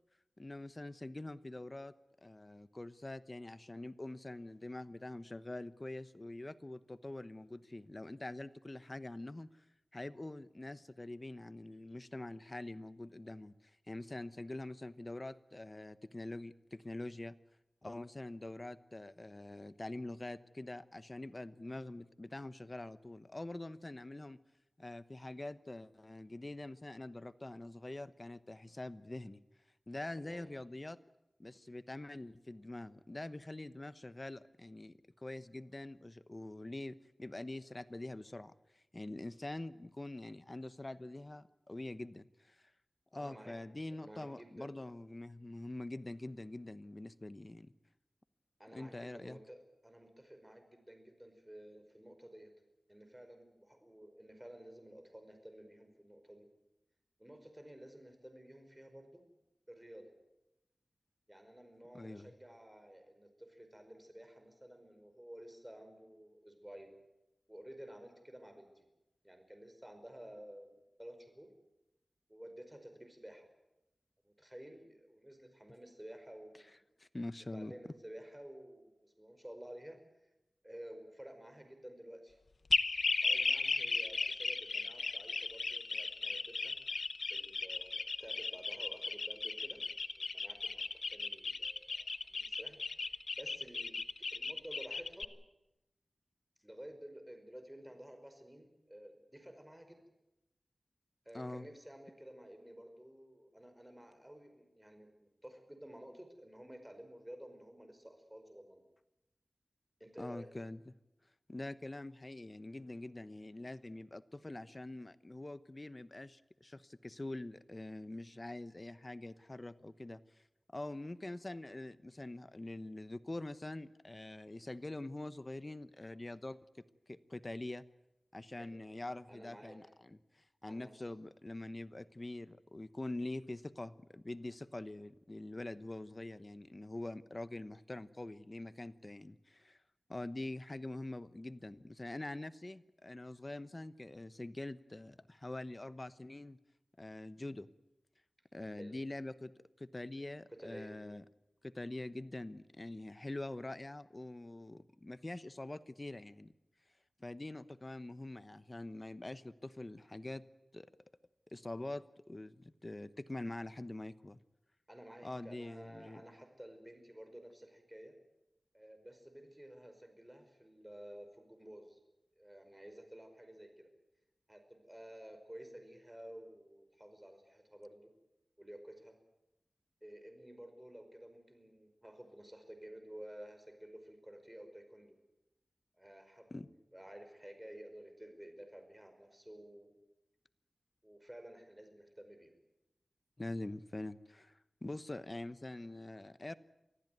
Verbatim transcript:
إنه مثلًا نسجّلهم في دورات آآ كورسات يعني عشان يبقوا مثلًا الدماغ بتاعهم شغّال كويس ويواكبوا التطوّر اللي موجود فيه، لو أنت عزلت كل حاجة عنّهم هيبقوا ناس غريبين عن المجتمع الحالي الموجود قدّامهم، يعني مثلًا نسجّلهم مثلًا في دورات آآ تكنولوج تكنولوجيا أو مثلًا دورات آآ تعليم لغات كده عشان يبقى الدماغ بت بتاعهم شغّال على طول، أو برضه مثلًا نعملهم آآ في حاجات آآ جديدة مثلًا أنا اتدرّبتها وأنا صغير كانت حساب ذهني. ده زي الرياضيات بس بيتعمل في الدماغ، ده بيخلّي الدماغ شغّال يعني كويس جدًا وش وليه بيبقى ليه سرعة بديهة بسرعة، يعني الإنسان بيكون يعني عنده سرعة بديهة قوية جدًا. آه، معاك، فدي معاك نقطة جدًا. برضه مه مهمة جدًا، جدًا، جدًا بالنسبة لي يعني. أنا معاك أنت إيه جدًا رأيك؟ ومت أنا متّفق معاك جدًا، جدًا في في النقطة ديّة، إن فعلًا وح وإن فعلًا لازم الأطفال نهتم بيهم في النقطة دي. والنقطة التانية اللي لازم نهتم بيهم فيها برضه الرياضة. يعني أنا من النوع اللي أيوه، باشجّع إن الطفل يتعلّم سباحة مثلًا من وهو لسه عنده أسبوعين، وalready أنا عملت كده مع بنتي، يعني كان لسه عندها ثلاث شهور ووديتها تدريب سباحة، متخيّل؟ ونزلت حمّام السباحة و ما شاء الله. واتعلّمت سباحة وبسم الله ما شاء الله عليها. آآ وفرق معاها جدًا دلوقتي. أي نعم هي بسبب المناعة الضعيفة برضه إن وقت ما وديتها ال تعبت بعدها وأخدت برد وكده، ومنعت إنها تروح تاني ال حمام السباحة، بس ال المدة اللي راحتها لغاية دل دلوقتي بنتي عندها أربع سنين، آآ دي فارقة معاها جدًا. آآ كان آه، نفسي أعمل كده مع ابني برضه. أنا أنا مع أوي يعني متّفق جدًا مع نقطة إن هم يتعلموا الرياضة من وهم لسه أطفال صغنّنين. أنت إيه آه، رأيك؟ كد ده كلام حقيقي يعني جدًا، جدًا، يعني لازم يبقى الطفل عشان ما هو كبير ما يبقاش ك شخص كسول آآ، مش عايز أي حاجة يتحرك أو كده، أو ممكن مثلًا آآ، مثلًا للذكور مثلًا آآ، يسجّلوا من هو صغيرين آآ، رياضات قت ق قتالية عشان أيوه، يعرف أنا يدافع عن معاك. عن عن أنا نفسه ب لمّن يبقى كبير ويكون ليه في ثقة، بيدّي ثقة ل للولد وهو صغير يعني إن هو راجل محترم قوي ليه مكانته يعني. آه، دي حاجة مهمة جدًا، مثلًا أنا عن نفسي أنا وأنا صغير مثلًا ك سجّلت آه، حوالي أربع سنين آآ جودو، آآ حلو. دي لعبة قت قتالية قتالية. آآ قتالية جدًا يعني حلوة ورائعة وما فيهاش إصابات كتيرة يعني، فدي نقطة كمان مهمة يعني عشان ما يبقاش للطفل حاجات آه، إصابات وت تكمل معاه لحد ما يكبر. أنا آه، معاك. دي أنا ج أنا حتى لبنتي برضه نفس الحكاية. آآ بس بنتي هاسجّل لها في ال في الجمباز، يعني عايزها تلعب حاجة زي كده، هتبقى كويسة ليها وتحافظ على صحتها برضه ولياقتها. آآ ابني برضه لو كده ممكن هاخد بنصيحتك جامد وهاسجّل له في الكاراتيه أو تايكوندو. آآ حابب يبقى عارف حاجة يقدر يت يدافع بيها عن نفسه، و وفعلًا إحنا لازم نهتم بيهم. لازم فعلًا. بُص يعني مثلًا آه، إيه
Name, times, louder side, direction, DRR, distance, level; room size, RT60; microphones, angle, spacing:
voice 1, 0.4-1.9 2.2-9.6 9.9-17.3 17.8-24.4 24.8-29.4 29.9-31.0 31.4-34.9 35.2-42.7 43.1-47.7 48.7-49.4 61.9-62.3 77.0-77.7 101.3-101.7 110.2-110.9 111.5-120.2 120.7-126.6 127.1-127.8 128.3-139.8 140.1-146.6 147.0-147.7 148.5-149.5 149.8-151.2 151.6-156.5 157.2-160.4 160.7-160.9 161.5-164.4 165.2-166.2 186.5-186.7 193.4-196.6, left 2 dB, 35° left, 14 dB, 1.0 m, -45 dB
voice 2, 30.2-30.5 43.2-44.7 48.6-52.5 52.9-56.5 57.2-59.2 59.7-60.1 61.3-66.9 67.5-68.9 69.2-70.7 71.0-71.5 72.3-73.4 74.2-76.9 77.5-80.0 80.6-82.4 83.2-86.8 87.3-89.8 90.2-92.8 93.0-94.0 94.3-95.3 96.6-100.0 101.2-108.8 110.0-110.5 128.5-128.8 129.3-129.8 130.7-131.0 148.8-149.0 150.6-151.0 164.9-168.1 168.7-172.0 172.4-173.9 174.5-178.1 178.6-179.1 180.0-185.2 186.0-189.9 191.0-192.5, right 1 dB, 10° right, 6 dB, 5.1 m, -53 dB
sound 1, 82.7-95.2, left 4 dB, 80° left, 1.0 m, -36 dB
24.5 x 15.0 x 9.3 m, 0.90 s
wide cardioid pair, 55°, 0 cm